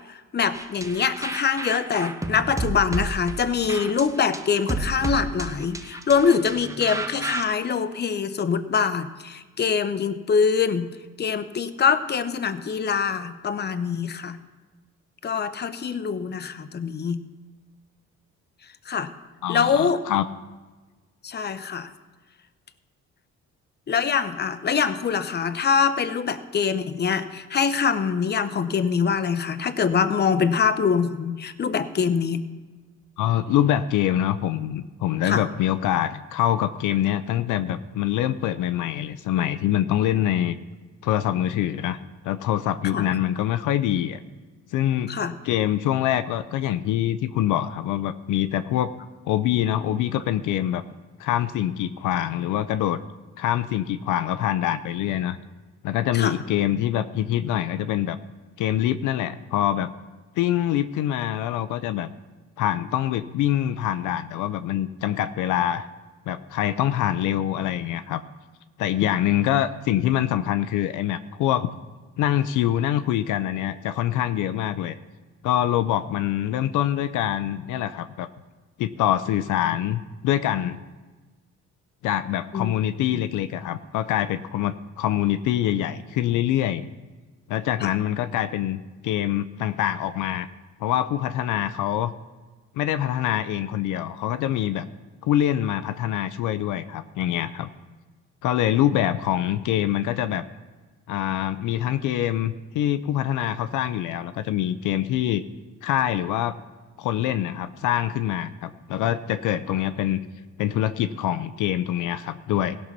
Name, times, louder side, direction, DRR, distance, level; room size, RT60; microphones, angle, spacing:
voice 1, 0.3-10.9 11.2-14.4 15.2-17.2 18.9-19.1 19.5-20.0 21.2-21.9 23.9-32.4 35.2-35.4 42.9-43.1 45.1-45.3 56.1-56.3 82.5-82.7 87.8-87.9, left 6 dB, 35° left, 11 dB, 0.8 m, -24 dB
sound 1, 0.5-7.4, right 3 dB, 10° right, 0.8 m, -31 dB
voice 2, 19.4-20.2 33.2-40.6 41.0-42.0 42.2-44.2 44.7-45.1 45.4-48.9 49.2-50.8 51.2-53.0 53.4-55.4 55.8-58.2 58.6-59.9 60.4-62.1 62.6-65.9 66.3-68.2 68.8-71.7 72.2-75.0 75.4-78.3 78.8-80.8 82.0-86.9 87.5-90.5 90.8-92.1 92.8-94.9 95.2-97.7 98.4-100.4 101.1-105.4 105.8-106.6 107.0-110.2 110.6-112.8, left 11 dB, 85° left, 12 dB, 0.5 m, -25 dB
16.5 x 5.6 x 6.0 m, 1.3 s
cardioid pair, 90°, 30 cm